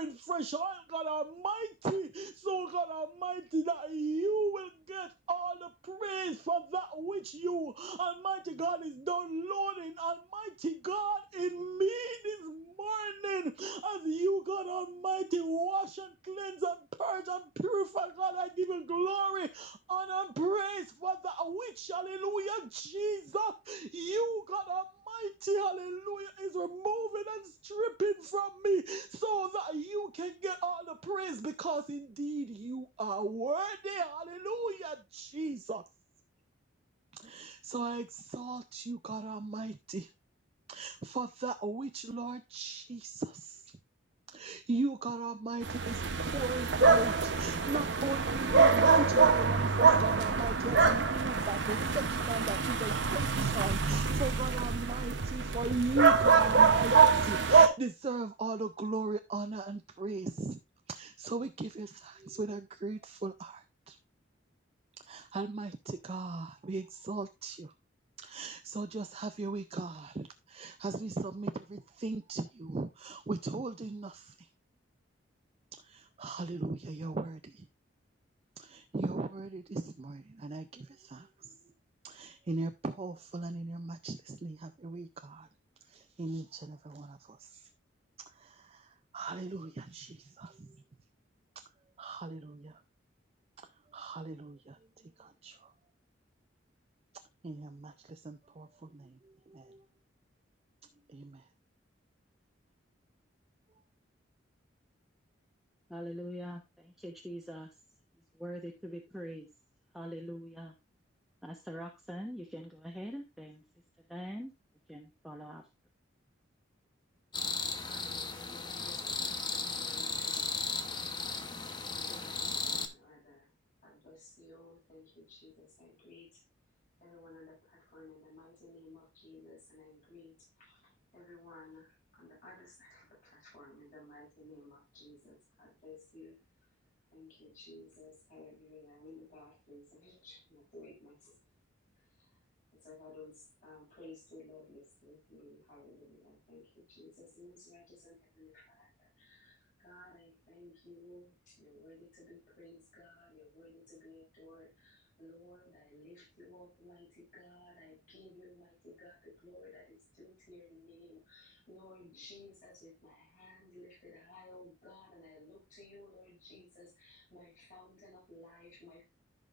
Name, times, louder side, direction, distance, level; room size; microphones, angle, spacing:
voice 1, 0.0-35.8 37.2-40.1 40.7-43.7 44.3-46.0 46.3-60.6 60.9-64.0 65.0-67.7 68.2-74.5 75.8-77.7 78.6-81.5 82.0-85.5 85.9-87.7 88.4-90.7 91.6-91.7 92.0-92.8 93.6-94.8 95.2-95.7 97.4-99.2 99.5-99.8 101.1-101.5, right 3 dB, 30° right, 0.4 m, -36 dB
sound 1, 45.6-57.7, right 5 dB, 60° right, 0.8 m, -25 dB
voice 2, 105.9-107.7 108.3-109.5 109.9-110.7 111.4-113.6 114.1-114.5 114.9-115.6, equal, ahead, 0.9 m, -43 dB
sound 2, 117.3-122.9, left 4 dB, 25° left, 0.9 m, -35 dB
voice 3, 117.8-120.7 121.9-123.4 123.8-126.3 127.0-130.3 130.7-130.8 131.1-131.9 132.2-136.4 137.1-141.3 142.8-143.3 143.6-146.6 146.9-148.9 149.3-149.5 149.8-169.1, left 2 dB, 40° left, 6.1 m, -56 dB
14.0 x 5.3 x 2.4 m
head